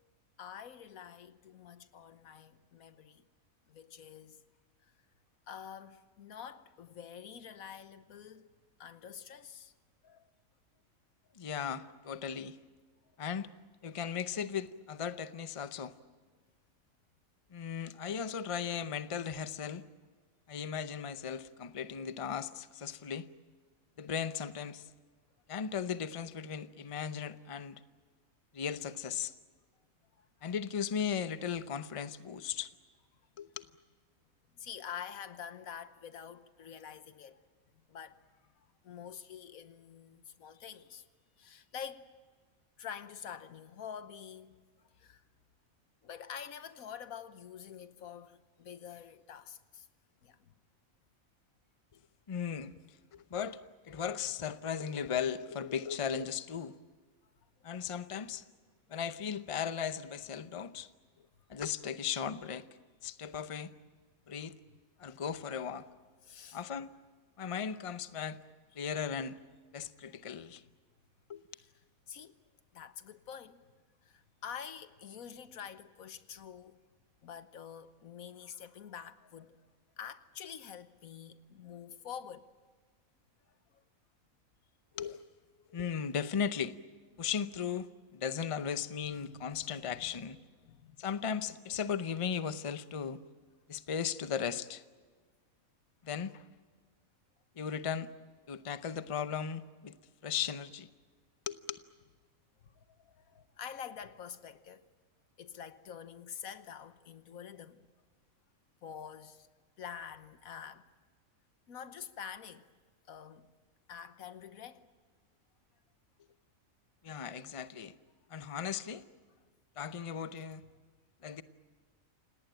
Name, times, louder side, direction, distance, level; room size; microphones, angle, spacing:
voice 1, 0.4-3.2 3.7-4.4 4.8-4.9 5.5-8.5 8.8-9.7 10.0-10.3 30.2-30.5 34.5-37.4 37.9-41.1 41.4-42.1 42.8-45.2 46.0-49.9 50.2-50.5 57.6-57.9 66.2-66.6 68.7-68.9 71.5-71.7 72.1-72.4 72.7-73.6 74.0-76.8 77.2-79.7 80.0-82.5 83.5-83.8 87.1-87.2 89.0-90.3 90.6-91.0 91.5-91.6 102.6-104.8 105.4-107.9 108.8-109.5 109.8-110.8 111.7-112.7 113.1-113.5 113.9-114.9 120.0-120.1, left 8 dB, 90° left, 1.5 m, -47 dB
voice 2, 11.3-12.6 13.2-13.5 13.8-15.9 17.5-19.8 20.5-23.3 24.0-24.9 25.5-27.8 28.5-29.3 30.4-32.7 33.4-33.7 52.3-52.7 53.1-53.6 53.9-56.7 57.6-58.4 58.9-60.9 61.5-62.7 63.0-63.7 64.3-64.6 65.0-65.9 66.5-66.9 67.4-68.4 68.8-69.4 69.7-70.6 71.3-71.4 84.9-85.2 85.7-86.8 87.2-90.4 91.0-93.2 93.7-94.8 96.0-96.4 97.6-98.1 98.5-100.0 100.2-100.9 101.5-101.8 117.0-117.9 118.3-119.0 119.8-120.6 121.2-121.4, left 7 dB, 30° left, 0.6 m, -37 dB
27.5 x 18.5 x 9.1 m
omnidirectional pair, 1.4 m